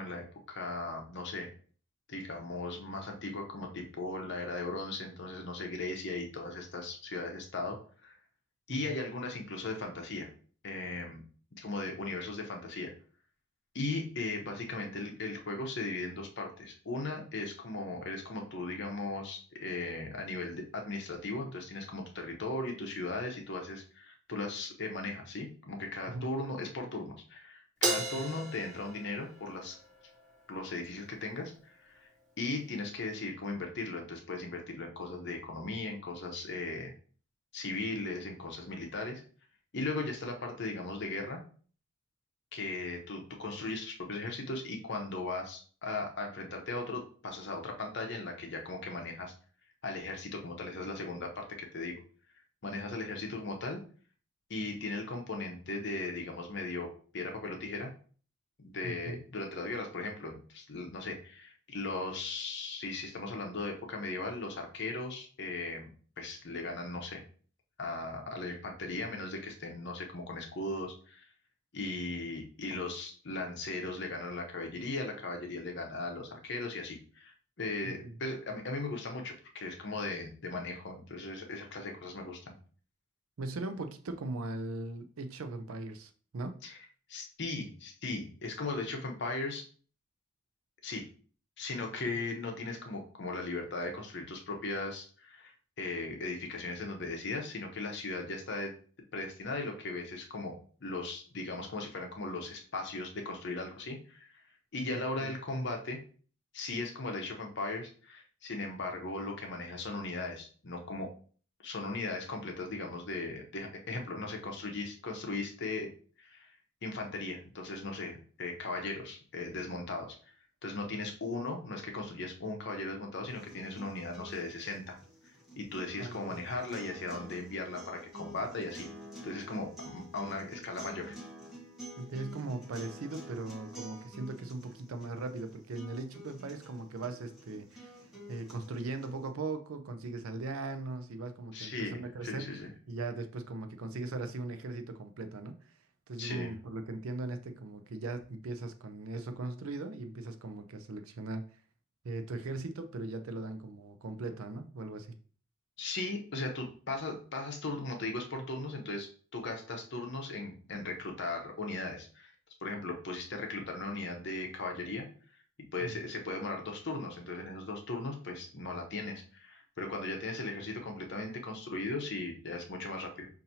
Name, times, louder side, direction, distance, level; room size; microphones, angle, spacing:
voice 1, 0.0-1.5 2.1-8.2 8.7-10.3 10.6-11.2 11.6-12.9 13.7-29.8 30.5-32.1 32.4-36.9 37.5-39.2 39.7-41.4 42.5-49.3 49.8-51.9 52.6-53.8 54.5-57.9 58.6-65.9 66.2-67.2 67.8-71.2 71.7-82.5 86.6-86.8 87.1-89.6 90.8-91.1 91.6-98.7 99.1-100.6 100.8-104.4 104.7-106.0 106.5-111.1 111.6-115.9 116.2-116.5 116.8-120.2 120.6-124.9 125.6-128.9 129.2-131.1 141.5-142.7 146.2-146.5 155.8-162.3 162.6-165.0 165.7-173.3, left 2 dB, 55° left, 0.7 m, -38 dB
Crash cymbal, 27.8-30.4, right 2 dB, 35° right, 0.7 m, -35 dB
voice 2, 58.8-59.2 77.8-78.2 83.4-86.6 104.9-105.3 126.0-126.2 132.0-138.0 138.3-145.7 146.1-151.4 152.0-155.2 165.8-166.0, right 2 dB, 85° right, 0.5 m, -39 dB
sound 1, 123.3-139.3, equal, ahead, 0.9 m, -49 dB
5.6 x 2.6 x 2.7 m
head